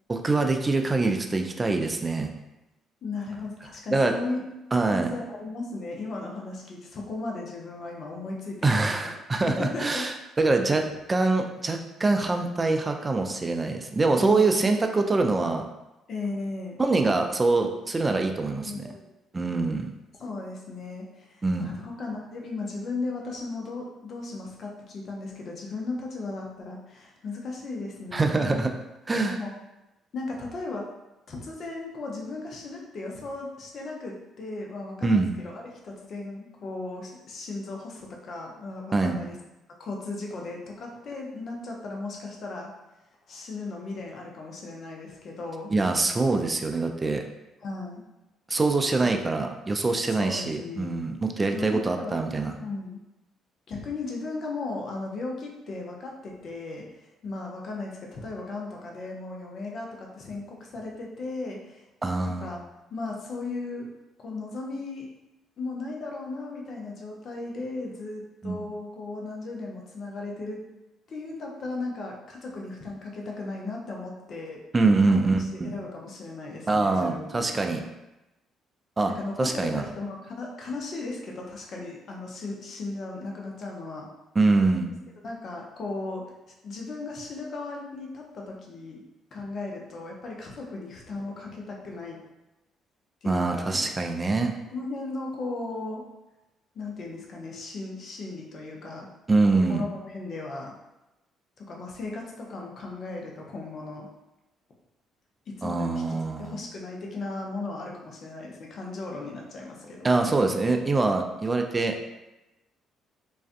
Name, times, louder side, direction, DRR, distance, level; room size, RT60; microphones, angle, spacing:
voice 1, 0.1-2.3 3.9-4.1 4.7-5.1 8.6-10.8 11.1-15.7 16.8-18.6 19.3-19.9 21.4-21.7 28.1-28.7 29.1-29.4 35.0-35.3 38.9-39.2 45.7-47.2 48.5-52.5 62.0-62.5 68.4-68.6 74.7-75.7 76.7-77.8 79.0-79.1 79.4-79.8 84.4-84.9 93.2-94.5 99.3-99.8 105.6-106.6 110.0-112.0, right 3 dB, 25° right, 4 dB, 0.3 m, -24 dB
voice 2, 3.0-8.8 9.0-9.1 9.4-10.1 14.2-14.7 16.1-16.7 18.5-19.1 20.2-28.7 29.2-29.5 30.1-30.9 31.3-39.4 39.8-42.7 43.3-45.7 47.6-48.0 50.1-50.9 51.4-52.2 52.6-53.0 53.7-61.8 62.4-62.6 62.9-63.9 64.2-65.1 65.6-70.6 71.1-74.6 75.1-75.3 75.6-77.6 79.1-84.1 85.1-86.2 86.6-89.0 89.3-92.2 93.2-93.7 94.7-96.0 96.7-99.1 99.7-100.7 101.7-104.1 105.5-110.1, left 3 dB, 55° left, 0 dB, 0.6 m, -36 dB
2.4 x 2.2 x 2.5 m, 0.97 s
hypercardioid pair, 50°, 0 cm